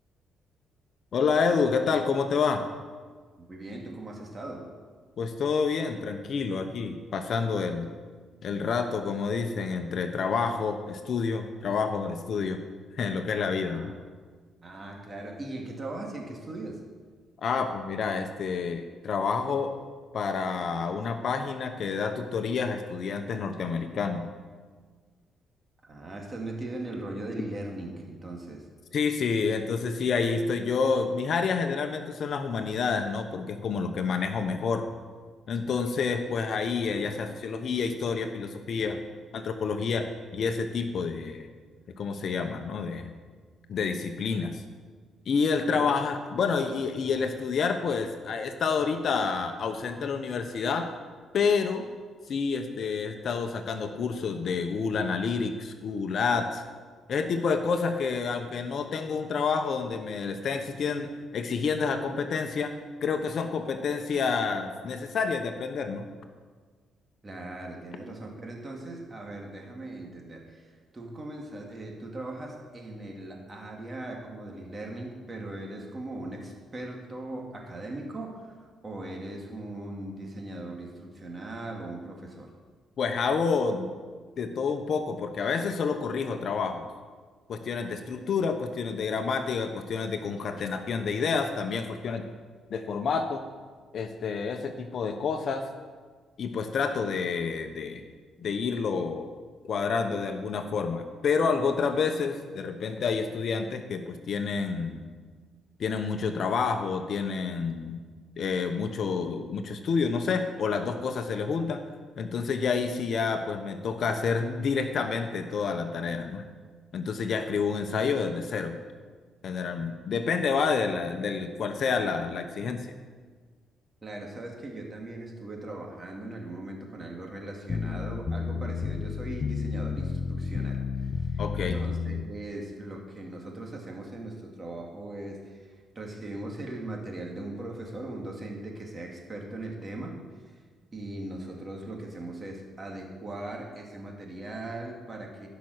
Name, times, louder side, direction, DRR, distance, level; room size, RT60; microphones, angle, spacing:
voice 1, 1.1-2.6 5.2-7.9 8.4-12.6 12.9-13.9 17.4-19.7 20.1-24.3 28.9-34.8 35.5-39.0 39.3-41.5 42.0-43.1 43.7-44.6 45.3-50.9 51.3-51.9 52.3-56.6 57.1-62.7 63.0-66.0 83.0-83.9 84.4-86.9 87.5-92.3 92.7-93.5 93.9-95.7 96.4-98.1 98.4-99.3 99.6-105.1 105.8-108.0 108.4-111.8 112.2-116.4 116.9-118.8 119.4-122.9 131.4-131.8, left 5 dB, 60° left, 7 dB, 1.0 m, -29 dB
voice 2, 3.4-4.7 13.6-14.0 14.6-16.8 25.8-28.6 45.7-45.9 67.2-82.5 124.0-135.7 135.9-140.2 140.4-140.6 140.9-145.5, right 2 dB, 30° right, 0 dB, 2.7 m, -39 dB
sound 1, 127.7-132.2, left 5 dB, 40° left, 0.5 m, -31 dB
15.0 x 5.9 x 6.6 m, 1.5 s
cardioid pair, 90°, 0 cm